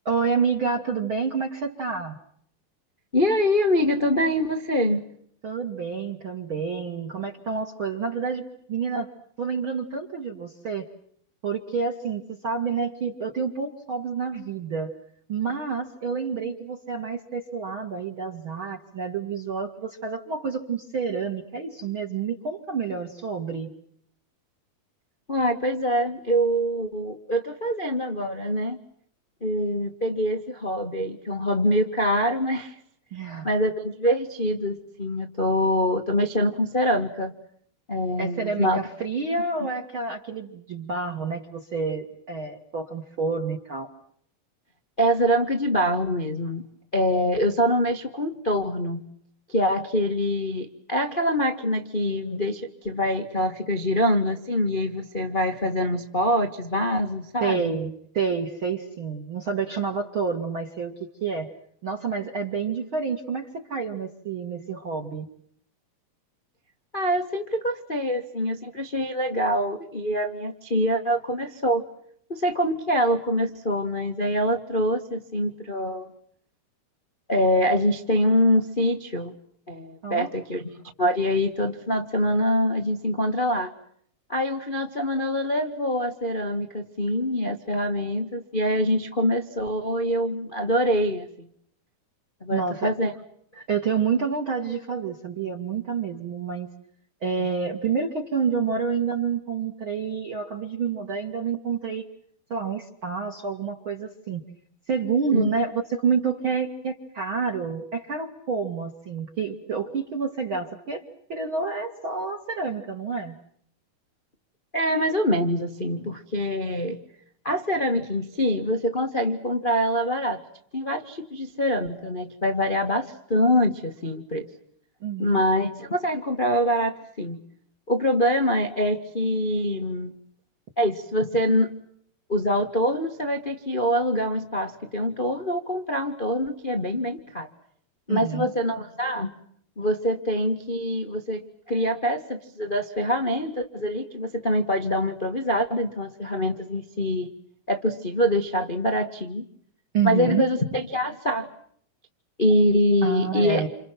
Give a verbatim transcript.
Oi, amiga, tudo bem? Como é que você tá? E aí, amiga, tô bem, e você? Tudo bem também. Como é que estão as coisas? Na verdade, menina, tô lembrando tanto de você, porque assim, você sabe, né, que eu tenho poucos hobbies na vida, mas eu lembrei que você é mais desse lado aí das artes, né, do visual, que você faz alguma coisa com cerâmica, é isso mesmo? Me conta melhor sobre. Uai, pois é, eu, eu tô fazendo agora, né? Eu peguei esse hobby aí, que é um hobby meio caro, mas, mas é bem divertido, assim. Eu tô, eu tô mexendo com cerâmica, é, É uns cerâmica vasos. fria ou é aquela- aquele de barro, né, que você é, coloca no forno e tal? É a cerâmica de barro mesmo. É, eu só não mexo com torno, que é aquele, é aquela máquina que deixa, que vai, que ela fica girando assim, e aí você vai fazendo os potes, vasos, sabe? Sei, sei, sei sim. Não sabia que chamava torno, mas sei o que que é. Nossa, mas é bem diferente. Como é que você caiu nesse, nesse hobby? Ah, eu sempre gostei, assim, eu sempre achei legal. E a minha tia, ela começou. Não sei como que ela começou, mas aí ela trouxe, assim, pro... é, a gente tem um sítio é, perto aqui onde a gente mora, e aí todo final de semana a gente se encontra lá. Aí um final de semana ela levou a cerâmica, assim, e as ferramentas, e aí a gente começou e eu adorei, assim. Agora eu tô Nossa, fazendo. eu tenho muita vontade de fazer, sabia? Muita mesmo, mas é, primeiro que aqui onde eu moro eu ainda não encontrei, eu acabei de me mudar, ainda não encontrei, sei lá, um espaço, alguma coisa assim. Segundo, né, Uhum. você comentou que é, que é caro. É caro como, assim? Que, o que que você gasta? Porque, querendo ou não, é só cerâmica, não é? É, mais ou menos assim, porque a cerâmica em si, você consegue comprar ela barato. Tipo, tem vários tipos de cerâmica, né, que vai variar bastante, assim, o preço. Uhum. Mas você consegue comprar ela barato, sim. O problema é que, é isso, se você n- usar o torno, você vai ter que ou alugar um espaço que tem um torno ou comprar um torno que é bem, bem caro. Mas se você Uhum. não usar, você tem que, você cria a peça, você precisa das ferramentas ali, que você também pode dar uma improvisada, então as ferramentas em si é possível deixar bem baratinho, mas aí depois você Uhum. tem que assar. E, Ah, e é, é.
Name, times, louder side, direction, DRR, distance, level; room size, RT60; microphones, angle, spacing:
voice 1, 0.1-2.2 5.4-9.1 9.4-10.9 11.4-14.9 15.3-23.7 33.1-33.5 38.2-43.9 57.4-60.9 61.2-61.5 61.8-65.3 80.0-80.3 92.5-92.9 93.7-96.7 97.2-102.0 102.5-104.4 104.9-111.0 111.3-113.4 125.0-125.4 138.1-138.5 149.9-150.4 153.0-153.7, right 5 dB, 40° right, 7 dB, 2.4 m, -28 dB
voice 2, 3.1-5.0 25.3-28.8 29.4-32.7 33.4-37.3 37.9-38.9 45.0-46.7 46.9-49.0 49.5-57.6 66.9-71.8 72.3-76.1 77.3-79.3 79.7-80.7 81.0-83.7 84.3-91.5 92.4-93.1 93.5-93.6 105.3-105.5 114.7-117.0 117.4-120.4 120.7-124.5 125.2-127.4 127.9-130.1 130.8-131.7 132.3-137.5 138.1-139.3 139.8-147.3 147.7-149.5 150.0-151.5 152.4-153.6, equal, 30° left, 5 dB, 0.9 m, -24 dB
30.0 x 29.0 x 6.0 m, 0.66 s
omnidirectional pair, 4.4 m